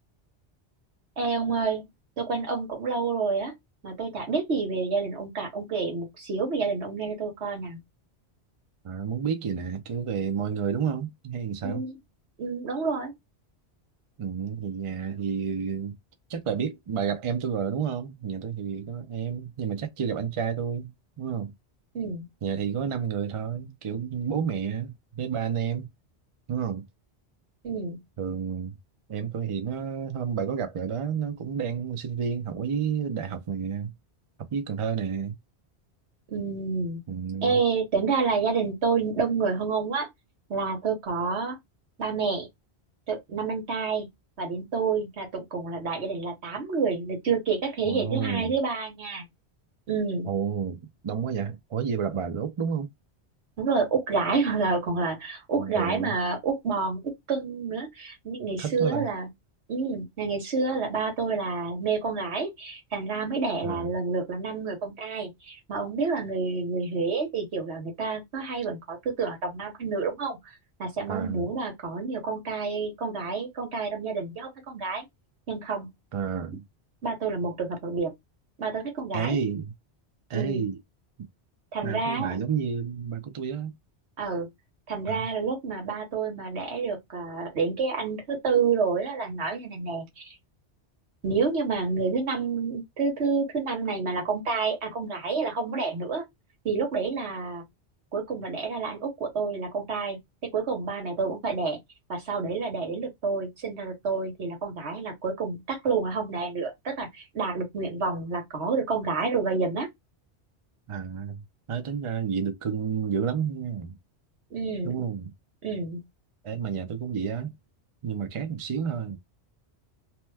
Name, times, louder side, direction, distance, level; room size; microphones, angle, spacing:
voice 1, 1.2-1.9 2.2-3.5 3.8-7.8 11.6-12.0 12.4-13.1 21.9-22.3 27.6-28.0 36.3-37.0 37.4-40.1 40.5-41.6 42.0-42.5 43.1-44.1 44.4-49.3 49.9-50.3 53.6-59.3 59.7-70.4 70.8-75.1 75.5-75.9 77.0-78.1 78.6-79.4 80.3-80.6 81.7-82.4 84.2-84.5 84.9-90.4 91.2-96.3 96.6-97.6 98.1-100.2 100.5-101.8 102.1-109.9 114.5-115.0 115.6-116.0, right 4 dB, 75° right, 1.4 m, -29 dB
voice 2, 8.8-11.8 14.2-16.0 16.3-21.5 22.4-25.9 26.5-26.9 28.2-28.8 29.1-33.9 34.4-35.4 37.1-37.6 47.8-48.5 50.2-52.9 55.6-56.2 58.6-59.1 63.6-63.9 71.1-71.5 76.1-76.6 79.1-79.7 80.3-80.8 81.8-83.8 85.1-85.3 110.9-114.0 114.8-115.3 116.4-117.6 118.0-119.2, right 7 dB, 45° right, 0.4 m, -30 dB
2.9 x 2.1 x 3.3 m
omnidirectional pair, 1.1 m